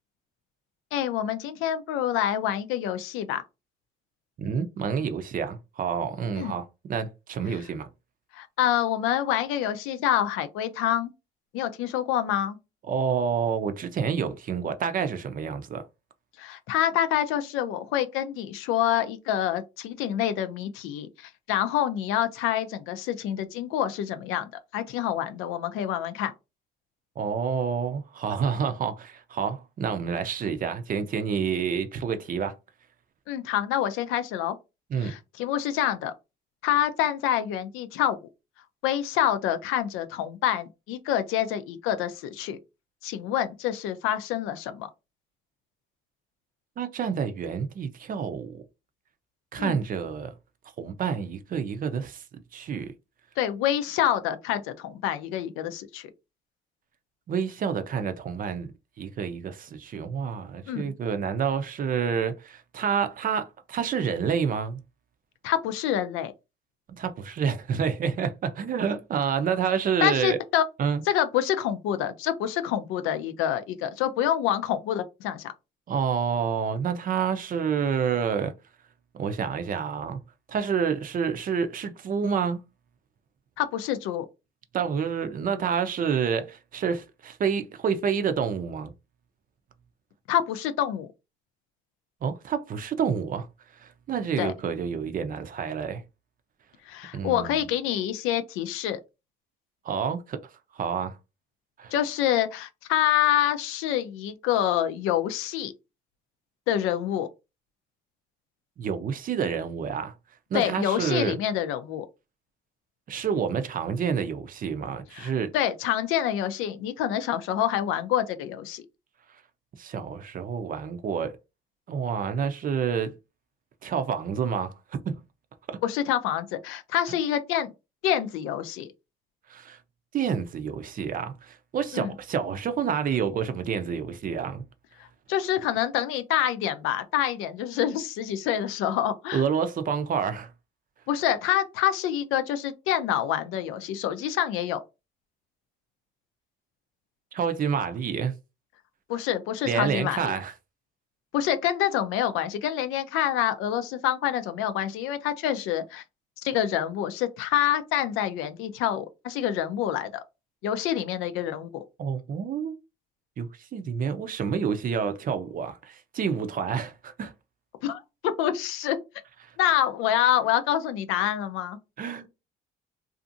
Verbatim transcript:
哎，我们今天不如来玩一个游戏吧。嗯，玩个游戏啊，好，嗯，嗯，好，那什么游戏嘛？呃，我们玩一个游戏叫海龟汤，你有听说过吗？哦，我之前有听过，大概是什么样子的？它大概就是我会跟你说一个情景类的谜题，然后你要猜整个事情的经过是怎么样的，还挺好玩的，我们可以玩玩看。哦，好，好，好，那我们来试一下，请请你出个题吧。嗯，好，那我先开始喽。嗯，题目是这样的：他站在原地跳舞，微笑的看着同伴一个接着一个的死去，请问这是发生了什么？他站在原地跳舞，看嗯。着同伴一个一个的死去，对，微笑的看着同伴一个一个的死去。微笑的看着同伴一个一个死去。哇，这嗯，个难道是他他他是人类吗？他不是人类，它不是人类啊，那它但是这是个嗯这个不是恐怖的，这不是恐怖的一个一个，就不用往恐怖的方向想。哦，那它是我想一下啊，它是是是是猪吗？它不是猪，但不是，那它是是飞会飞的动物吗？它不是动物。哦，它不是动物啊，那这个对，可就有一点难猜了哎。我可以嗯，给你一些提示，哦，可好啊，就是它是一个游戏的人物，游戏的人物呀，那对，它游戏里是。面的人物。是我们常见的游戏吗？就是对，常见的游戏，你可能小时候还玩过这个游戏。小时候玩过，哇，那是跳房子吗？不是跳房子，它是一个电电子游戏。电子游戏啊，我小嗯，小时候哪里有过什么电子游戏啊？就是可能等你大一点吧，大一点就是十几岁的时候，俄罗斯方块儿，不是它，它是一个就是电脑玩的游戏，手机上也有。超级玛丽，不是不是连超级玛丽，连看，不是跟那种没有关系，跟连连看啊、俄罗斯方块那种没有关系，因为它确实是一个人物，是他站在原地跳舞，他是一个人物来的，游戏里面的一个人物。哦，游戏里面我什么游戏要跳舞啊？劲舞团，不是，那我要我要告诉你答案了吗？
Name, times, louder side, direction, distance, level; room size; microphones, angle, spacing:
voice 1, 0.9-3.4 6.3-6.5 7.5-7.6 8.3-11.1 11.5-12.6 16.4-26.3 33.3-34.5 35.0-36.1 36.6-38.2 38.8-42.6 43.0-44.9 49.6-49.8 53.4-56.1 60.7-60.9 65.4-66.3 70.0-70.6 71.1-75.4 83.6-84.3 90.3-91.1 94.4-94.5 96.9-99.0 101.9-105.7 106.7-107.3 110.5-112.1 115.1-118.8 125.8-127.7 128.0-128.9 131.9-132.1 135.3-139.4 141.1-144.8 149.1-150.3 151.3-156.0 156.4-160.2 160.6-161.8 167.8-169.0 169.6-171.8, left 11 dB, 85° left, 0.4 m, -27 dB
voice 2, 4.4-7.9 12.9-15.8 27.2-32.5 34.9-35.1 46.8-48.6 49.5-50.3 50.8-52.2 52.5-52.9 57.3-58.7 59.0-64.8 67.0-70.4 70.8-71.0 75.9-78.5 79.1-80.2 80.5-82.6 84.7-88.9 92.2-93.5 93.8-96.0 97.1-97.7 99.9-100.4 100.8-101.1 101.8-101.9 108.8-110.1 110.5-111.4 113.1-115.5 119.8-121.4 121.9-123.1 123.8-124.7 125.1-125.2 129.5-129.8 130.1-134.6 139.3-140.5 147.3-148.3 149.7-150.5 162.0-162.7 163.4-167.3 172.0-172.3, right 7 dB, 45° right, 0.5 m, -28 dB
2.6 x 2.4 x 2.5 m
cardioid pair, 95°, 21 cm